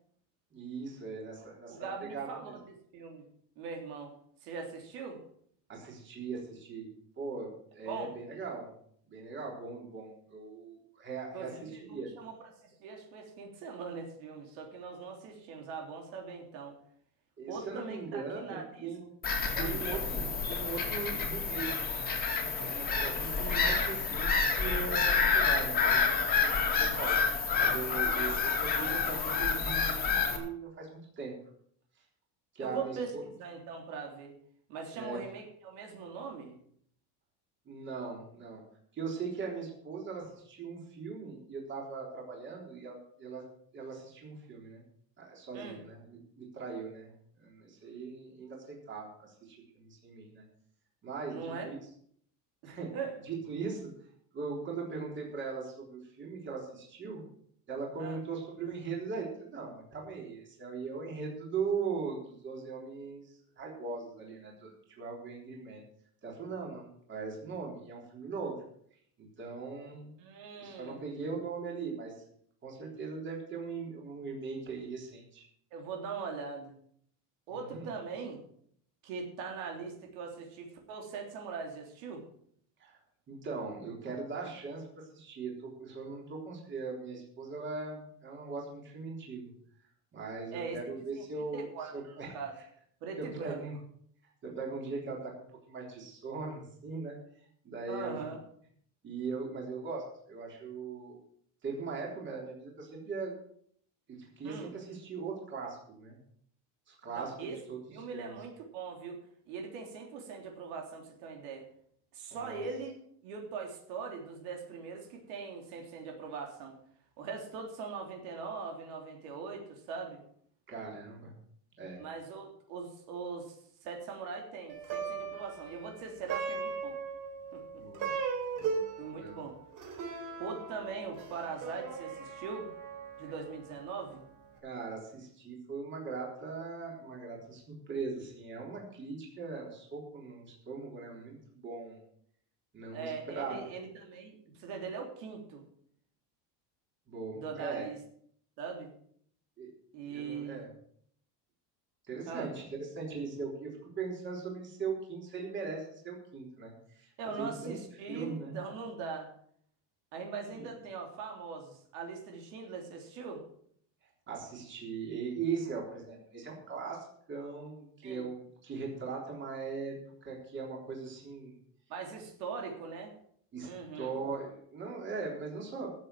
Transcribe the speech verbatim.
Isso, é nessa, O nessa Gabi me pegada falou mesmo. desse filme, meu irmão. Você já assistiu? Assistir, assistir. Pô, É é bom? bem legal. Bem legal, bom, bom. Eu rea- Inclusive, meu irmão me reassistiria. chamou para assistir, acho que foi esse fim de semana esse filme, só que nós não assistimos. Ah, bom saber então. E, se Outro eu não me também que tá aqui engano, na tem, lista. tem um outro, tem um outro remake, né? Que é bem mais recente que nessa pegada, mas não vou dizer qual. Mas eu, esse, esse eu vi também que eu reassisti não faz muito tempo. Que Eu a vou minha esposa. pesquisar então para ver. Mas chama o É, remake tem o mesmo nome? não, não. Porque eu sei que a minha esposa ela assistiu um filme e eu tava trabalhando e ela, ela, ela assistiu um filme, né? Ah, sozinha, Hum. né? Me, me traiu, né? Isso aí é inaceitável, assistir filme sem mim, né? Mas, Não dito é? isso, dito isso, eu- quando eu perguntei para ela sobre o filme que ela assistiu, ela Ah, comentou sobre o enredo daí. Eu falei, não, mas calma aí, esse aí é o enredo do, dos doze Homens Raivosos ali, né? Do doze Angry Men. Ela falou, não, não, não é esse nome, e é um filme novo. Então, eu só não hum. peguei o nome ali, mas com certeza deve ter um, em- um remake aí recente. Eu vou dar uma olhada. Outro Uhum. também que tá na lista que eu assisti foi o Sete Samurais. Já assistiu? Então, eu quero dar chance para assistir. Eu, tô, eu só não tô com. eh, Minha esposa, ela, ela não gosta muito de filme antigo. Mas eu É, esse é quero de ver se eu, se eu, cinquenta e quatro, no caso. Preto eu e pego um, branco. se eu pego um dia que ela tá com um pouquinho mais de sono, assim, né? Daí eu. Aham. E eu mas eu gosto. Eu acho. Teve uma época da minha vida que eu sempre ia, eu queria sempre Hum. assistir os clássicos, né? Os Não, clássicos de esse todos os filme ele é filmes. muito bom, viu? E ele tem cem por cento de aprovação, pra você ter uma ideia. Só Nossa. ele e o Toy Story, dos dez primeiros, que tem cem por cento de aprovação. O resto todos são noventa e nove, noventa e oito, sabe? Caramba. É. Mas o- os, os Sete Samurai tem cem por cento de aprovação. E eu vou te ser sincero, eu achei muito bom. Boa. Filme muito Não. bom. Outro também, o Parasite, você assistiu? De dois mil e dezenove? Cara, assistir foi uma grata, uma grata surpresa, assim, é uma crítica, um soco no estômago, né? Muito bom. Não É, ele, esperava. ele também, pra você ter ideia, ele é o quinto Bom, do, da é, lista, sabe? eu não, E. é interessante, Ah, interessante ele ser o quinto. Eu fico pensando sobre ele ser o quinto, se ele merece ser o quinto, né? eu não Tem tanto assisti, filme, né? então não dá. Aí, mas ainda tem, ó, famosos. A lista de Schindler, você assistiu? Assistir. E esse é, por exemplo, esse é um classicão que é Sim. um, que retrata uma época que é uma coisa assim Mais histórico, né? Uhum. história. Não, é, mas não só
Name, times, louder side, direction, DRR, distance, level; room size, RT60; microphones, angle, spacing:
voice 1, 0.5-2.6 5.7-6.9 7.2-8.7 9.1-12.1 17.4-19.1 19.6-21.9 22.5-27.2 27.6-31.4 32.5-33.2 34.9-35.2 37.7-38.6 38.9-43.4 43.7-44.8 45.2-50.4 51.0-51.8 52.7-52.9 53.2-53.9 54.3-57.2 57.7-65.8 66.2-68.6 69.2-70.2 70.6-72.1 72.6-75.5 77.5-77.9 82.8-83.0 83.3-89.5 90.1-92.4 93.2-93.7 94.4-95.3 95.7-97.2 97.6-98.3 99.0-101.2 101.6-103.4 104.1-106.2 106.9-107.3 107.7-107.8 108.1-108.4 112.3-112.6 120.7-121.3 121.8-122.0 127.8-128.1 128.6-128.8 129.1-129.4 133.2-133.3 134.6-142.0 142.7-143.6 147.1-147.8 149.6-149.7 150.1-150.7 152.1-157.1 157.4-157.8 158.1-158.6 160.6-160.7 164.3-170.0 170.2-171.5 173.5-173.7 174.0-175.9, right 4 dB, 25° right, -1 dB, 3.7 m, -40 dB
voice 2, 1.7-3.3 3.6-4.2 4.4-5.2 7.9-8.1 11.3-12.4 12.6-16.8 17.5-18.9 19.5-20.2 32.6-34.3 34.7-36.5 45.5-45.8 51.3-51.7 52.6-53.1 58.0-58.2 70.2-71.1 75.7-76.7 77.5-78.4 79.0-82.2 90.5-91.2 91.5-92.5 93.0-93.6 97.9-98.4 104.4-104.7 107.1-107.6 107.9-109.2 109.5-111.7 112.1-112.9 113.2-116.7 117.2-120.2 122.0-123.6 123.8-127.0 127.5-127.6 129.0-129.6 130.4-132.7 133.2-134.2 142.9-145.6 147.3-148.0 148.6-148.9 149.9-150.6 152.3-152.5 157.2-159.3 160.1-163.4 168.0-168.3 171.9-173.1 173.6-174.1, right 5 dB, 75° right, 2 dB, 3.4 m, -41 dB
Bird vocalization bird call bird song / Gull seagull, 19.2-30.4, left 5 dB, 20° left, 2.2 m, -29 dB
Plucked string instrument, 124.7-134.1, right 5 dB, 50° right, 3.9 m, -38 dB
13.0 x 7.7 x 7.5 m, 0.64 s
cardioid pair, 170°, 43 cm